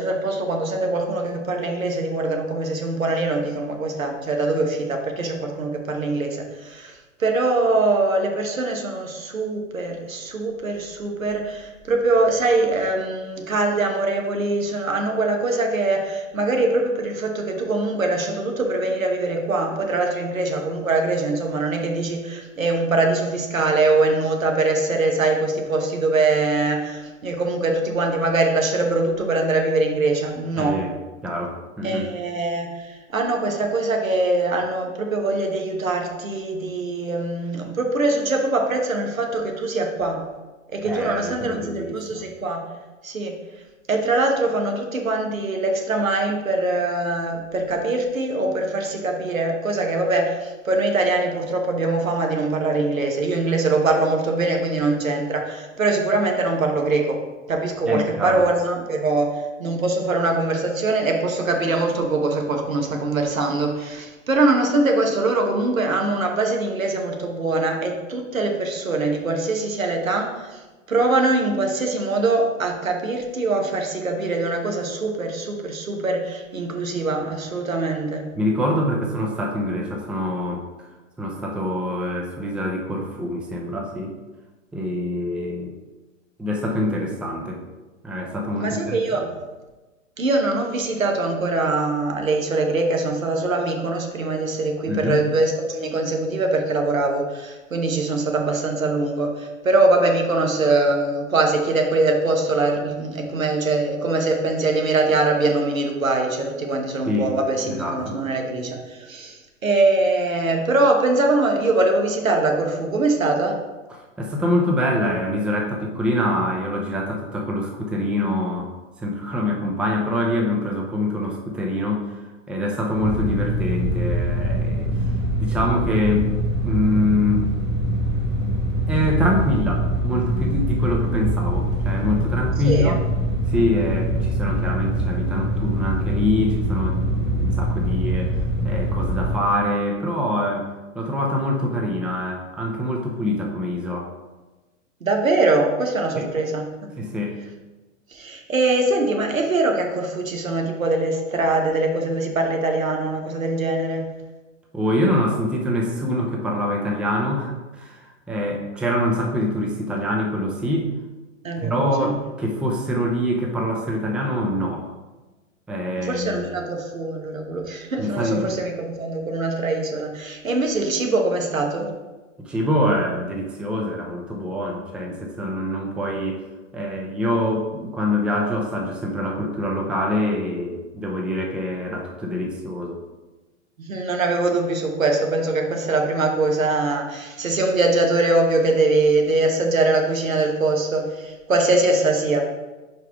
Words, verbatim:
al posto quando sente qualcuno che parla inglese ti guardano come se sei un buon alieno e dicono ma questa, cioè da dove è uscita, perché c'è qualcuno che parla inglese? Però le persone sono super, super, super, proprio, sai, ehm, calde, amorevoli, sono, hanno quella cosa che magari proprio per il fatto che tu comunque hai lasciato tutto per venire a vivere qua, poi tra l'altro in Grecia, comunque la Grecia insomma non è che dici è un paradiso fiscale o è nota per essere, sai, questi posti dove e comunque tutti quanti magari lascerebbero tutto per andare a vivere in Grecia, no. Chiaro. Mm-hmm. E hanno questa cosa che hanno proprio voglia di aiutarti, di, um, pure, cioè proprio apprezzano il fatto che tu sia qua e che tu nonostante non sia del posto sei qua, sì. E tra l'altro fanno tutti quanti l'extra mile per, uh, per capirti o per farsi capire, cosa che vabbè, poi noi italiani purtroppo abbiamo fama di non parlare inglese, io inglese lo parlo molto bene quindi non c'entra, però sicuramente non parlo greco, capisco qualche parola, però non posso fare una conversazione e posso capire molto poco se qualcuno sta conversando. Però nonostante questo loro comunque hanno una base di inglese molto buona e tutte le persone di qualsiasi sia l'età provano in qualsiasi modo a capirti o a farsi capire, ed è una cosa super super super inclusiva, assolutamente. Mi ricordo perché sono stato in Grecia, sono, sono stato eh, sull'isola di Corfù mi sembra, sì, e, ed è stato interessante, è stato molto Ma sai che interessante. io, io non ho visitato ancora le isole greche, sono stata solo a Mykonos prima di essere qui per Mhm. due stagioni consecutive perché lavoravo, quindi ci sono stata abbastanza a lungo. Però vabbè, Mykonos eh, qua se chiedi a quelli del posto la- è come, cioè, è come se pensi agli Emirati Arabi e nomini Dubai, cioè tutti quanti sono un po', Sì, vabbè sì, Mykonos esatto. non è la Grecia. E- però pensavamo, io volevo visitarla a Corfù, com'è stata? È stata molto bella, è un'isoletta piccolina, io l'ho girata tutta con lo scooterino, sempre con la mia compagna, però lì abbiamo preso appunto uno scooterino ed è stato molto divertente. E diciamo che mm, è tranquilla, molto più di, di quello che pensavo, cioè è molto tranquilla. Sì. Sì, e ci sono chiaramente, c'è vita notturna anche lì, ci sono un sacco di eh, cose da fare, però eh, l'ho trovata molto carina, eh, anche molto pulita come isola. Davvero? Questa è una Sì, sorpresa. sì, sì. E senti, ma è vero che a Corfù ci sono tipo delle strade, delle cose dove si parla italiano, una cosa del genere? Oh, io non ho sentito nessuno che parlava italiano, eh, c'erano un sacco di turisti italiani, quello sì, Anche quello sì. però che fossero lì e che parlassero italiano, no. Forse non Eh, era Corfù, allora quello che- mi non sa lo so, di forse mi confondo con un'altra isola. E invece il cibo com'è stato? Il cibo è delizioso, era molto buono, cioè nel senso non, non puoi... eh, io quando viaggio assaggio sempre la cultura locale e devo dire che era tutto delizioso. Non avevo dubbi su questo, penso che questa è la prima cosa. Se sei un viaggiatore è ovvio che devi, devi assaggiare la cucina del posto, qualsiasi essa sia.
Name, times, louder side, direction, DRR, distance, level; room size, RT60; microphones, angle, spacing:
voice 1, 0.0-30.9 31.8-40.3 40.7-42.6 43.0-43.4 43.9-70.6 70.9-78.2 88.6-89.3 90.2-113.6 132.6-133.0 145.0-147.0 148.1-154.0 161.4-162.2 166.0-171.9 183.8-192.4, right 2 dB, 90° right, 2 dB, 1.2 m, -22 dB
voice 2, 30.6-30.9 31.2-32.0 40.8-42.3 57.9-58.4 78.4-80.9 81.2-84.2 84.7-85.7 86.4-87.6 88.0-89.2 94.9-95.2 107.1-107.3 107.7-108.2 114.2-118.7 119.0-124.9 125.4-126.3 126.6-127.5 128.9-133.0 133.5-138.4 138.6-140.7 140.9-144.1 146.1-146.3 147.0-147.4 154.7-160.9 161.6-164.9 165.7-166.5 168.0-168.5 172.4-176.4 176.7-183.0, left 1 dB, 5° right, 0 dB, 0.5 m, -25 dB
sound 1, 122.9-139.4, right 1 dB, 35° right, 1.7 m, -23 dB
5.0 x 4.7 x 4.7 m, 1.2 s
figure-of-eight pair, 105°, 39 cm